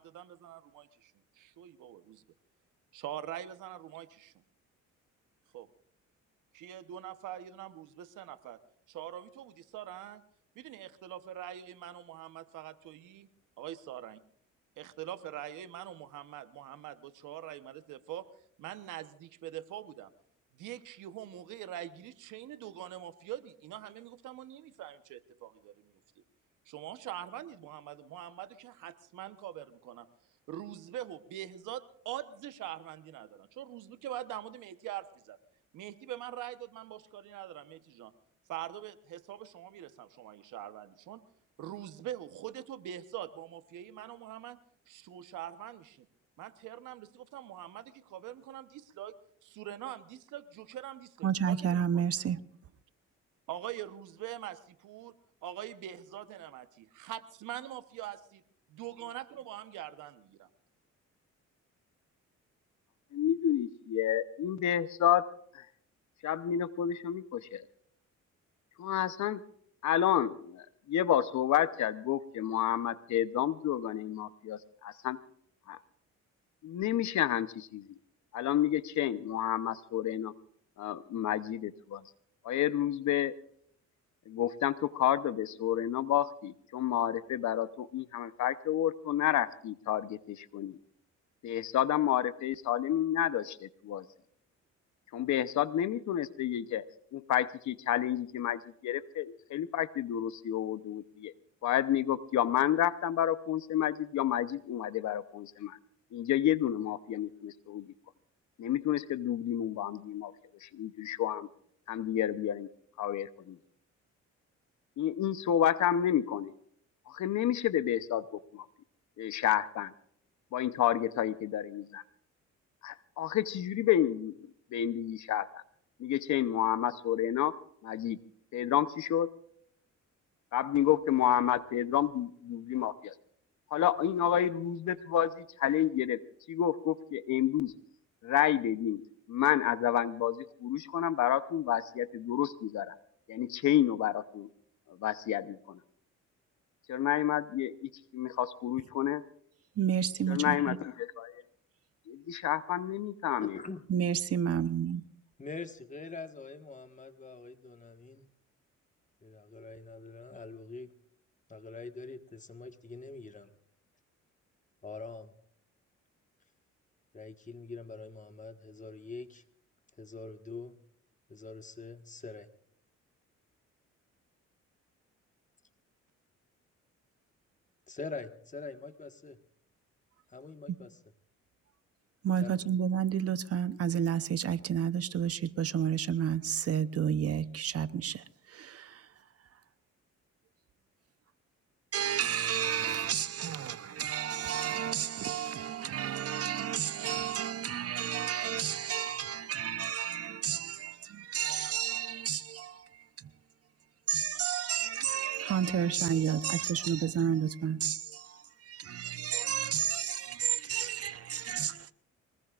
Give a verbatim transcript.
دادن بزنن رو مایکشون. شوی بابا روز به چهار رای بزنن رو مایکشون. خب کیه؟ دو نفر، یه دونم روزبه، سه نفر. چهارمی تو بودی سارنگ؟ میدونی اختلاف رأیای من و محمد فقط تویی آقای سارنگ؟ اختلاف رأیای من و محمد محمد با چهار رأی اومده دفاع، من نزدیک به دفاع بودم. یک یهو موقع رأیگیری چین دوگانه مافیا دید. اینا همه میگفتن ما نمیفهمیم چه اتفاقی داره میفته. شما شهروندید. محمد محمدو که حتما کاور میکنم. روزبه و بهزاد آدز شهروندی ندارن، چون روزبه که باید در مورد مهدی حرف میزد. مهدی به من رأی داد، من باش کاری ندارم. مهدی جان فردا به حساب شما میرسم شما اگه شهروندی، چون روزبه و خودت و بهزاد با مافیایی من و محمد شو شهروند میشین. من ترنم رسید گفتم محمدو که کاور میکنم، دیسلایک. سورنا هم دیسلایک، جوکر هم دیسلایک. متشکرم، مرسی. آقای روزبه مسیپور، آقای بهزاد نعمتی، حتما مافیا هستید. دوگانتون رو با هم گردن میگیرم. میدونی چیه این بهزاد؟ شب میره خودشو میکشه، چون اصلا الان یه بار صحبت کرد گفت که محمد پدرام دوگانه مافیاست. اصلا نمیشه همچی چیزی. الان میگه چین محمد سورنا مجید تو باز. آیه روزبه گفتم تو کار به سورنا باختی، چون معارفه برا تو این همه فکر آورد، تو نرفتی تارگتش کنی. بهزاد هم معارفه سالمی نداشته تو بازی، چون بهزاد نمیتونست بگه که اون فکتی که چالنجی که مجید گرفت خیلی فکت درستی آورده بود دیگه. باید میگفت یا من رفتم برای کنس مجید یا مجید اومده برای کنس من. اینجا یه دونه مافیا میتونست تولید کنه، نمیتونست که دوبلیمون با هم دیگه مافیا باشیم اینجوری شو هم هم دیگه رو بیاریم کاور کنیم. این این صحبت هم نمیکنه. آخه نمیشه به بهزاد گفت مافیا شهروند با این تارگت هایی که داره میزنه. آخه چجوری به این به این دیگه شهروند؟ میگه چین محمد سورنا مجید. پدرام چی شد؟ قبل میگفت که محمد پدرام دوبلی مافیاست. حالا این آقای روزبه تو بازی چالش گرفت، چی گفت؟ گفت که امروز رای بدین من از روند بازی خروج کنم، براتون وصیت درست میذارم، یعنی چین رو براتون وصیت میکنم. چرا نیومد یه ایچ میخواست خروج کنه؟ مرسی متشکرم. یه شهروند نمیفهمه. مرسی ممنون. مرسی. غیر از آقای محمد و آقای دونامین که حق رأی ندارن، الباقی حق رأی دارید. دست مایک دیگه نمیگیرم. آرام. رأی کیل میگیرم برای محمد. هزار و یک، هزار و دو، هزار و سه. سه رأی. سه رأی. سه رأی. مایک بسته. همون مایک بسته. مایکاتون ببندید لطفاً. از این لحظه هیچ اکتی نداشته باشید. با شمارش من سه دو یک شب میشه. هانتر شاید اکتشون رو بزنن لطفاً.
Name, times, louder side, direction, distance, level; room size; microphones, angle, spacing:
voice 1, 0.0-2.2 2.9-4.4 5.5-5.7 6.5-8.6 8.9-10.2 10.6-13.3 13.6-14.2 14.8-18.2 18.6-20.1 20.5-26.2 26.7-30.1 30.5-35.4 35.7-38.1 38.5-41.2 41.6-44.6 44.9-46.1 46.4-49.1 49.4-52.1 53.5-55.1 55.4-58.4 58.7-60.5, right 12 dB, 85° right, 1.1 m, -43 dB
voice 2, 51.2-52.4 149.8-150.8 153.9-155.0 182.2-189.1 191.9-203.1 204.1-211.9, right 9 dB, 50° right, 0.9 m, -31 dB
voice 3, 63.1-65.3 65.5-65.6 66.2-67.6 68.8-69.4 69.8-75.2 75.7-75.8 76.6-77.9 78.3-80.3 80.8-82.0 82.4-83.4 84.3-90.8 91.4-94.0 95.1-96.9 97.1-101.3 101.6-105.8 106.1-107.9 108.6-110.3 110.6-111.5 111.9-112.7 113.0-113.6 115.0-116.5 117.1-118.6 119.2-119.9 120.5-122.0 122.8-124.3 124.7-125.6 126.0-127.5 127.8-128.2 128.5-129.3 130.5-133.1 133.7-136.2 136.5-137.7 138.2-139.0 139.3-142.9 143.3-144.5 144.9-145.8 146.9-149.2 150.3-151.4 152.1-153.6, left 11 dB, 70° left, 0.9 m, -30 dB
voice 4, 153.4-153.8 155.4-158.3 159.2-160.9 161.5-163.4 164.8-165.3 167.1-169.4 170.0-170.8 171.3-172.5 177.9-179.4 180.3-180.9 182.4-182.5, left 3 dB, 25° left, 1.5 m, -44 dB
24.5 x 19.5 x 2.5 m
cardioid pair, 90°, 30 cm